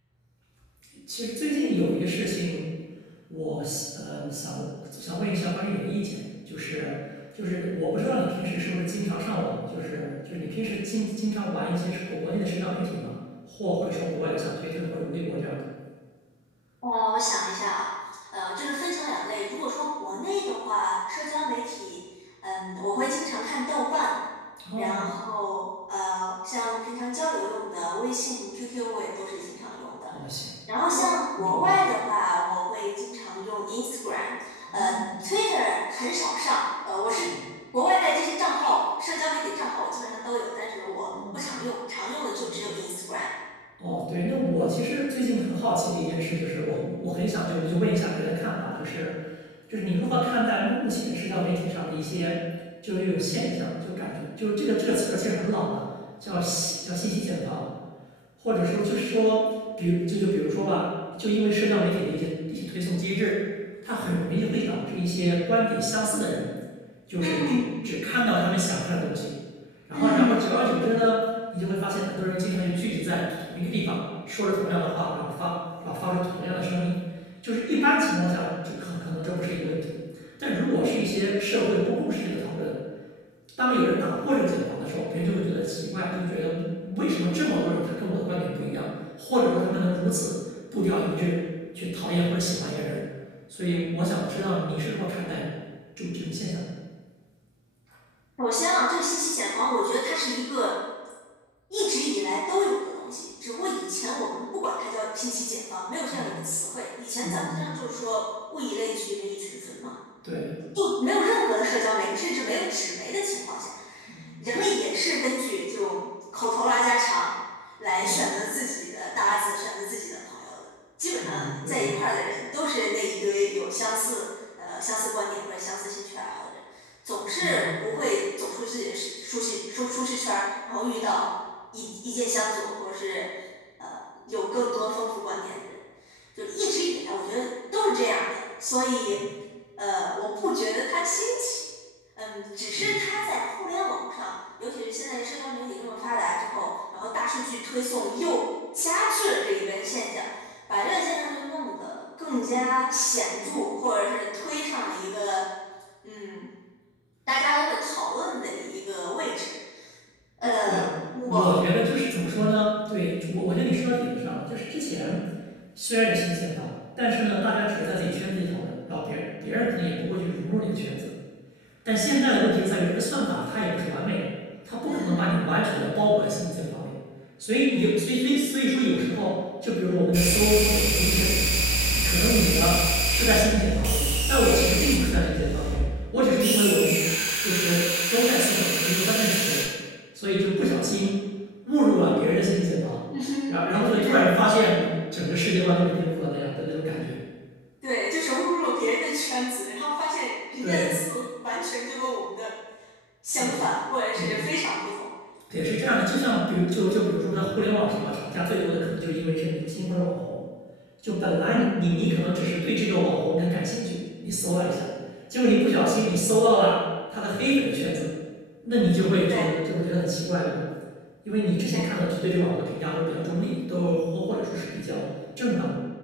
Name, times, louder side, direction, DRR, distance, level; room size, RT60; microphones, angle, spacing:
voice 1, 1.1-2.7 3.3-13.1 13.5-15.7 24.6-25.1 30.1-30.5 30.9-31.0 31.4-31.6 34.8-35.1 37.1-37.3 41.1-41.5 42.4-42.6 43.8-52.5 52.8-55.9 56.2-57.7 58.4-63.4 63.8-66.5 67.1-69.3 69.9-82.8 83.6-91.5 91.7-93.1 93.5-95.5 96.0-96.7 106.1-106.3 107.2-107.7 110.2-110.6 114.1-114.4 118.0-118.2 121.2-121.9 127.4-127.6 139.1-139.2 142.7-142.9 160.6-160.9 161.3-165.3 165.8-171.1 171.8-174.3 174.6-177.0 177.4-181.5 181.9-187.0 187.4-189.7 190.1-191.2 191.6-193.0 193.5-197.2 200.6-200.9 203.4-203.6 204.2-204.4 205.5-210.4 211.0-214.9 215.3-218.2 218.6-220.7 221.2-225.7, equal, 60° right, -7 dB, 1.4 m, -26 dB
voice 2, 16.8-18.0 18.3-24.2 24.8-37.3 37.7-43.3 67.2-67.9 69.9-70.4 77.8-77.9 98.4-100.8 101.7-110.0 110.7-117.3 117.6-120.7 121.0-131.3 131.7-133.3 133.8-134.0 134.3-135.8 136.1-139.2 139.8-141.6 142.2-148.5 148.7-155.5 156.0-156.5 157.3-160.0 160.4-161.5 174.9-175.2 177.7-177.9 193.1-194.2 197.8-202.6 203.2-205.1 211.5-211.7 219.3-219.5 221.7-221.9, left 1 dB, 35° left, -8 dB, 0.7 m, -28 dB
sound 1, 180.1-185.1 185.4-185.8 186.4-189.6, right 2 dB, 40° right, 0.7 m, -24 dB
4.0 x 3.4 x 3.0 m, 1.3 s
head